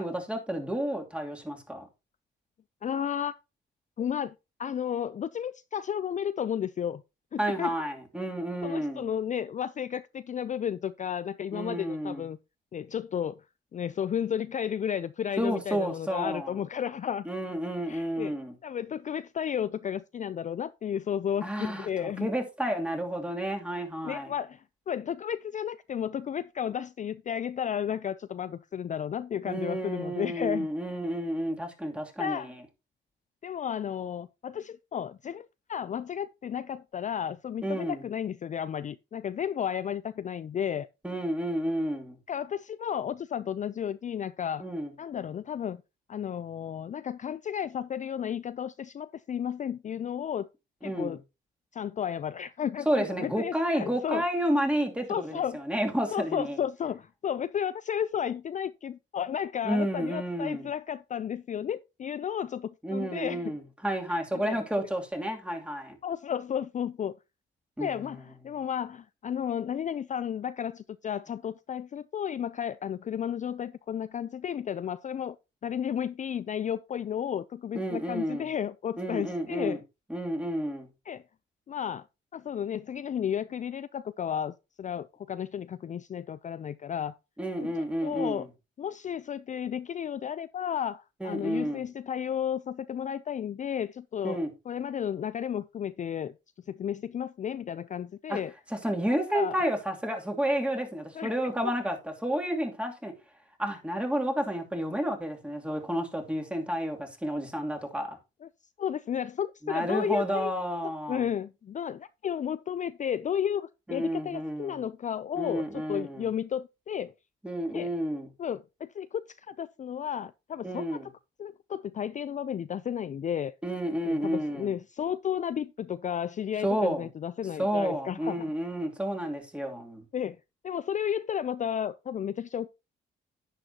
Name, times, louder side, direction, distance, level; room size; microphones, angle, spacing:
voice 1, 0.0-1.9 7.4-9.1 11.5-12.2 15.4-16.5 17.2-18.5 21.4-21.9 22.2-24.3 29.4-32.5 37.6-38.0 41.0-42.2 44.6-44.9 50.8-51.2 52.8-56.6 59.6-60.7 62.8-66.0 67.8-68.1 77.7-78.5 79.0-79.8 80.1-80.9 87.4-88.5 91.2-91.8 94.2-94.5 98.3-98.4 98.7-101.9 102.2-103.1 103.6-108.2 109.6-111.3 113.9-114.8 115.3-116.3 117.4-118.3 120.6-121.1 123.6-124.7 126.6-127.1 127.6-130.0, right 1 dB, 5° right, 2.7 m, -31 dB
voice 2, 2.8-3.3 4.0-4.3 4.6-7.0 7.3-7.7 8.6-12.4 12.7-13.5 13.7-17.3 17.9-18.4 18.6-22.3 24.0-30.7 32.2-32.5 33.4-40.9 42.3-44.7 45.0-45.8 46.1-50.5 50.8-51.2 51.7-54.2 55.1-55.6 56.1-63.5 64.3-64.6 66.0-67.2 67.8-75.4 75.6-79.8 81.1-81.2 81.7-82.0 82.3-87.2 87.6-87.7 88.0-88.5 88.8-94.4 94.7-96.3 96.7-98.5 99.1-99.6 101.1-101.7 108.4-108.5 108.8-110.5 111.1-117.1 117.7-117.9 118.4-121.1 121.4-123.5 124.1-128.5 130.1-130.4 130.6-132.7, left 9 dB, 40° left, 0.4 m, -33 dB
10.5 x 9.0 x 2.8 m
cardioid pair, 90°, 20 cm